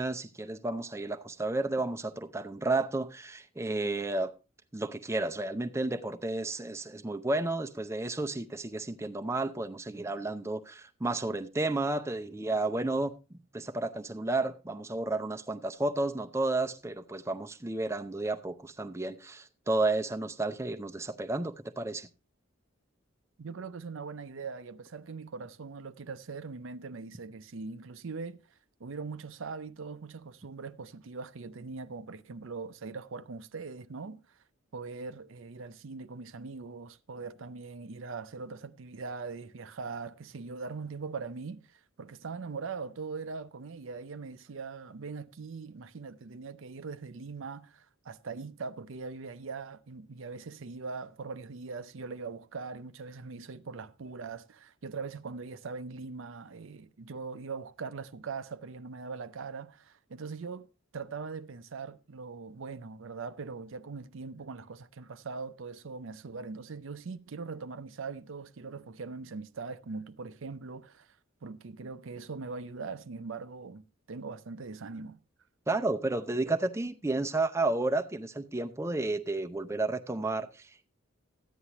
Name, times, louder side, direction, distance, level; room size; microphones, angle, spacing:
voice 1, 0.0-4.3 4.7-22.1 75.7-80.9, right 2 dB, 15° right, 0.5 m, -32 dB
voice 2, 23.4-28.4 28.8-34.4 34.7-75.2, right 4 dB, 65° right, 0.6 m, -41 dB
14.0 x 9.7 x 2.9 m
head